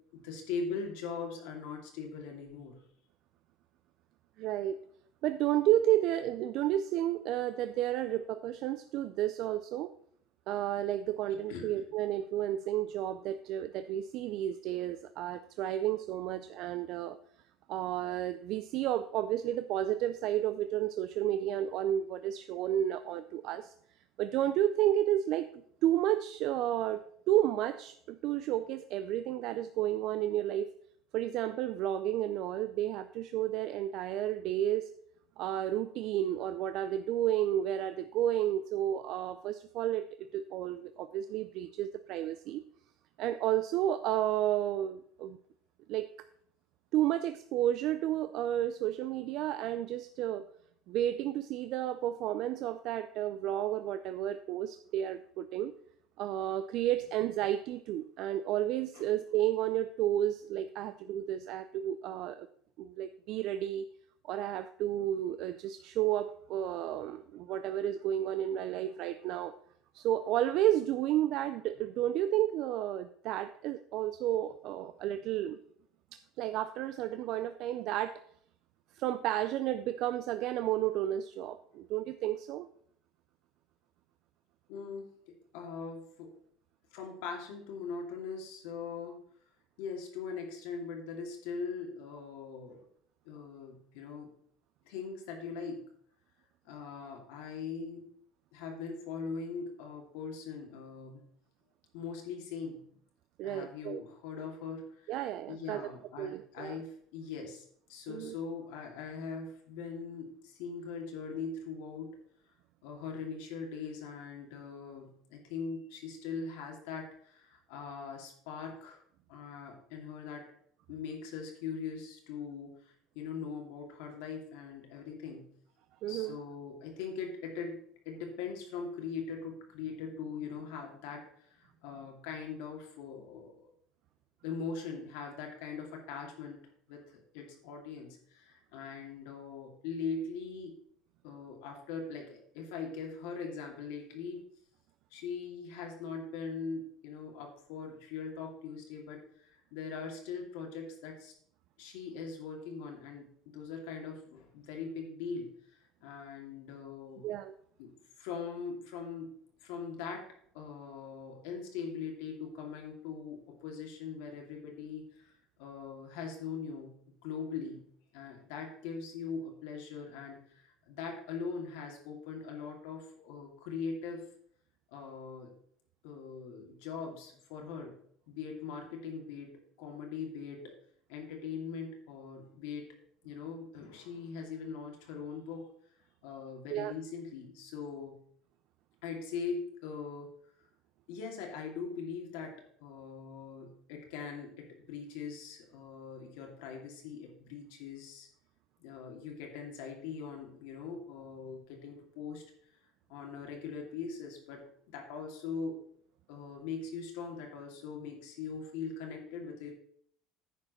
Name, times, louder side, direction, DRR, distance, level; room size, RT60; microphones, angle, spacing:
voice 1, 0.1-2.7 11.5-11.8 58.9-59.1 84.7-86.3 86.9-89.2 89.8-92.8 93.2-94.3 94.8-95.8 96.6-98.1 98.5-101.2 101.9-102.8 103.4-105.1 105.5-112.2 112.8-119.0 119.3-120.5 120.9-125.5 126.1-133.7 134.4-136.6 136.9-140.7 141.2-144.5 145.1-151.3 151.8-157.3 157.8-159.3 159.6-160.2 160.5-167.8 168.1-174.2 174.9-175.5 176.0-177.9 178.3-180.7 181.1-182.9 183.2-185.7 186.2-188.2 189.0-190.3 191.1-192.5 192.8-198.3 198.8-202.4 203.1-204.6 204.9-205.8 206.3-209.7, left 5 dB, 90° left, 1 dB, 2.6 m, -41 dB
voice 2, 4.4-4.8 5.2-9.9 10.5-17.2 17.7-23.7 24.2-25.5 25.8-30.7 31.1-34.9 35.4-40.1 40.3-42.6 43.2-45.4 45.9-46.1 46.9-50.4 50.9-55.7 56.2-62.5 62.8-63.9 64.3-69.5 69.9-75.6 76.1-78.2 78.9-82.7 103.4-104.0 105.1-105.9 106.2-106.7 108.1-108.3 126.0-126.4 157.2-157.5 186.7-186.9, right 12 dB, 60° right, 11 dB, 0.4 m, -31 dB
9.8 x 5.0 x 6.4 m, 0.65 s
cardioid pair, 145°, 0 cm